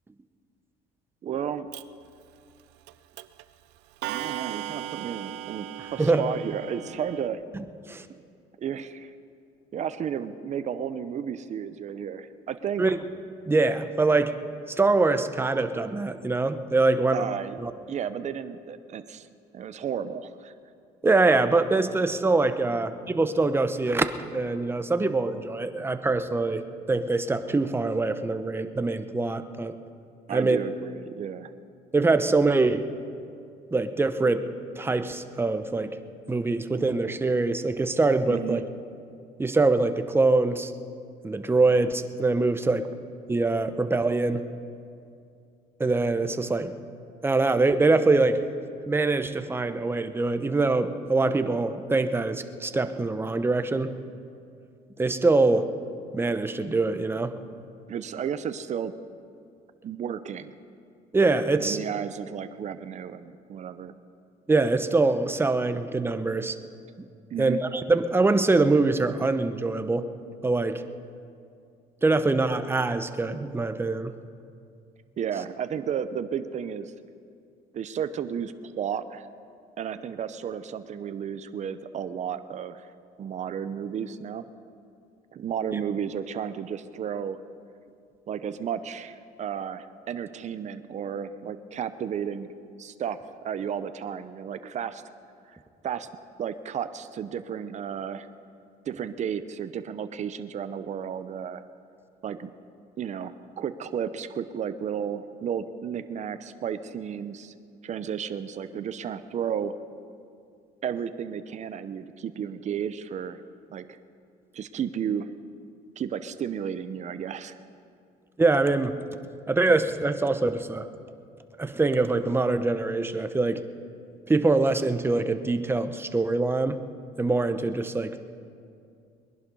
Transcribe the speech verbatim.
Well I don't know, you kinda put me in in a tough spot here. It's hard to you're you're asking me to make a whole new movie series right here. I I think mean, yeah, but, like, Star Wars kind of done that, you know? They, like, went Uh, yeah, but they didn't it it's it was horrible. Yeah, yeah, but there's there's still, like, uh people still go see it, and, you know, some people enjoy it. I personally think they stepped too far away from the rain the main plot, but, I I mean, do agree, yeah. they've had so many, like, different types of, like, movies within their series. Like, it started with, like Mhm. you start with, like, the clones and the droids, and then it moves to, like, the, uh, rebellion, and then it's just like I don't know, they they definitely, like, managed to find a way to do it, even though a lot of people think that it's stepped in the wrong direction. They still managed to do it, you know? It's I guess it's still working Yeah, in it's the eyes of, like, revenue and whatever. Yeah, it's still selling good numbers, and, I Mhm. mean, the I wouldn't say the movies are unenjoyable, but, like, they're definitely not as good, in my opinion. Yeah, I think the the big thing is they start to lose plot, and I think that's sort of something we lose with a lot of modern movies now. Modern Yeah. movies are trying to just throw, like, as much, uh, entertainment or, like, captivating stuff at you all the time, you know, like, fast fast, like, cuts to different, uh different dates or different locations around the world, uh, like, you know, quick clips, quick, like, little little knickknacks, fight scenes, transitions, like, they're just trying to throw everything they can at you to keep you engaged for, like just keep you keep, like, stimulating you, I guess. Yeah, I mean, I think that's that's also just a a thing of, like, the modern generation. I feel like people are less into, like, a detailed storyline and more into just, like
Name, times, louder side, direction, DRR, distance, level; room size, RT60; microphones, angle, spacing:
voice 1, 1.2-1.7 4.1-7.4 8.1-8.2 8.6-9.1 9.7-12.9 17.1-17.6 17.9-19.3 19.5-20.5 22.7-22.8 30.3-31.5 38.3-38.6 57.9-58.9 59.8-60.5 61.6-63.9 67.3-67.6 75.2-76.9 77.7-79.3 79.8-82.9 83.2-84.5 85.3-87.4 88.3-92.5 92.8-95.0 95.8-96.1 96.4-98.3 98.9-101.6 102.2-102.5 103.0-107.5 107.8-109.8 110.8-113.4 113.7-114.0 114.5-115.3 116.0-117.6, right 8 dB, 45° right, 11 dB, 0.7 m, -33 dB
Clock, 1.7-1.8 2.9-3.0 3.2-3.4 4.0-7.3, right 13 dB, 90° right, 0.5 m, -36 dB
voice 2, 13.5-14.4 14.8-17.3 17.6-17.7 21.0-24.1 24.3-26.6 26.9-29.8 30.3-30.6 31.9-32.8 33.7-34.5 34.8-36.0 36.3-38.6 39.4-40.7 41.2-42.9 43.3-44.5 45.8-46.7 47.2-48.4 48.9-53.9 55.0-55.7 56.1-57.4 61.1-61.8 64.5-66.5 67.4-70.1 70.4-70.8 72.0-74.1 118.4-119.0 119.5-120.9 121.6-123.6 124.3-126.8 127.2-128.2, right 3 dB, 15° right, 9 dB, 0.8 m, -24 dB
20.5 x 11.0 x 5.4 m, 2.4 s
cardioid pair, 110°, 17 cm